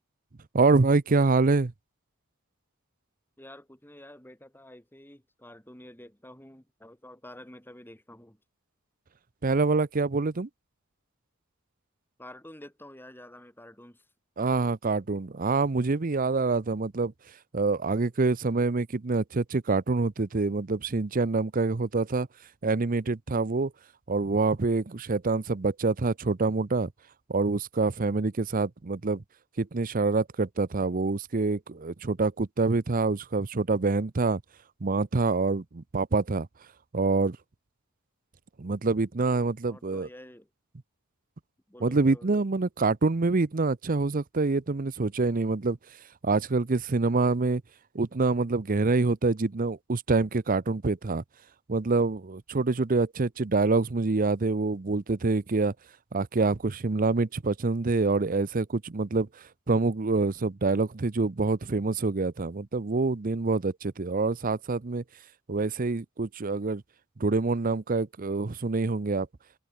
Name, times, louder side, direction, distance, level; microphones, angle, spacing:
voice 1, 0.5-1.7 9.4-10.5 14.4-17.1 17.5-22.3 22.6-23.7 24.1-26.9 27.3-29.2 29.6-34.4 34.8-36.5 36.9-37.4 38.6-40.1 41.8-45.8 46.2-47.6 47.9-51.2 51.7-55.7 56.1-65.0 65.5-66.8 67.2-69.3, right 3 dB, 40° right, 0.7 m, -26 dB
voice 2, 3.4-8.4 12.2-14.1 39.7-40.5 41.7-42.4, left 1 dB, 10° left, 4.6 m, -49 dB
head